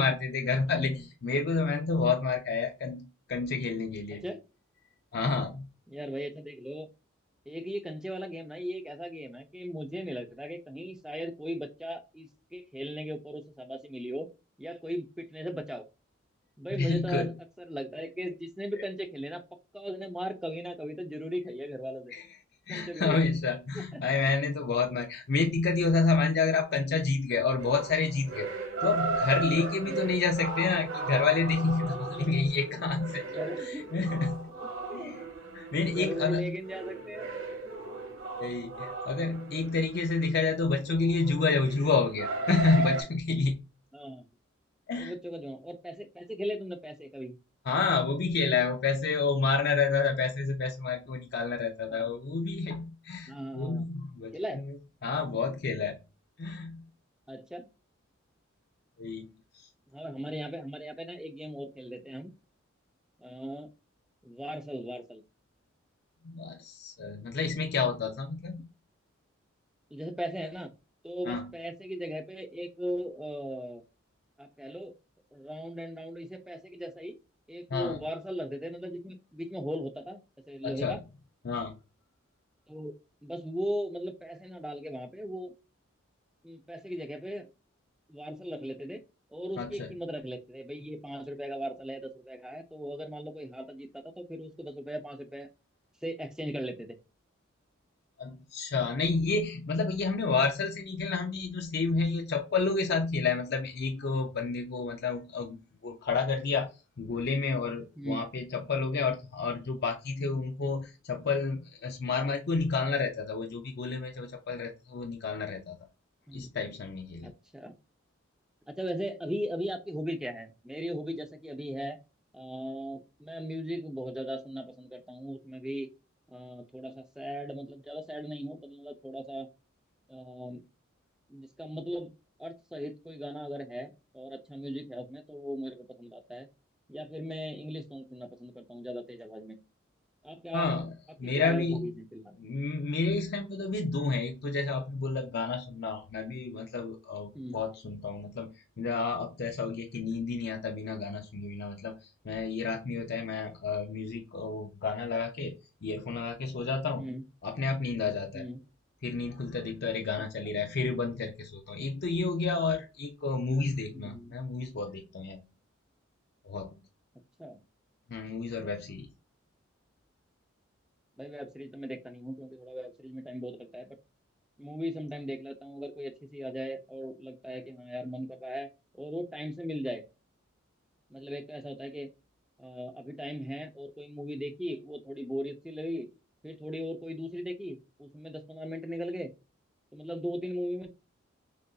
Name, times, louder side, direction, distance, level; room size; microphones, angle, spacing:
voice 1, 0.0-4.2 5.1-5.7 16.8-17.3 22.1-22.2 22.7-28.5 28.8-33.2 33.6-34.5 34.9-35.2 35.5-36.6 38.4-43.6 44.9-45.1 47.7-54.8 55.0-56.0 56.4-56.9 59.0-59.3 59.5-59.7 66.2-68.6 71.3-71.4 77.7-78.0 80.6-81.0 81.4-81.8 89.6-89.9 98.2-106.7 107.0-115.8 116.3-117.3 140.5-140.9 141.2-141.9 142.4-148.5 148.8-152.0 152.2-155.5 155.8-157.1 157.4-158.4 159.0-165.4 166.4-166.8 168.1-169.1, left 4 dB, 50° left, 0.5 m, -30 dB
voice 2, 0.7-1.0 4.1-4.4 5.9-6.9 7.5-14.3 14.6-15.9 16.6-17.3 17.6-19.4 19.7-22.1 22.7-23.2 23.8-24.0 29.9-30.0 31.8-32.5 33.3-33.9 34.6-35.2 35.9-37.3 39.5-39.8 43.9-44.3 45.0-47.4 51.9-52.1 53.2-53.9 54.3-54.6 57.3-57.7 59.9-62.3 63.2-63.7 64.2-65.2 69.9-70.7 71.0-73.8 74.4-74.9 75.3-77.2 77.5-80.2 80.5-81.0 82.7-82.9 83.2-85.5 86.4-87.5 88.1-89.0 89.3-95.5 96.0-97.0 108.0-108.3 116.3-116.5 117.2-117.7 118.7-122.0 122.3-125.9 126.3-129.5 130.1-130.6 131.3-132.1 132.4-136.5 136.9-139.6 140.2-140.7 141.2-142.4 147.3-147.6 157.0-157.3 158.3-158.6 163.9-164.3 167.4-167.6 171.2-174.0 174.6-178.7 178.9-180.0 181.1-182.1 182.6-186.1 186.4-189.3 189.9-190.9, equal, 5° right, 0.5 m, -38 dB
sound 1, 27.6-43.0, right 3 dB, 75° right, 1.4 m, -36 dB
6.4 x 2.5 x 2.3 m
head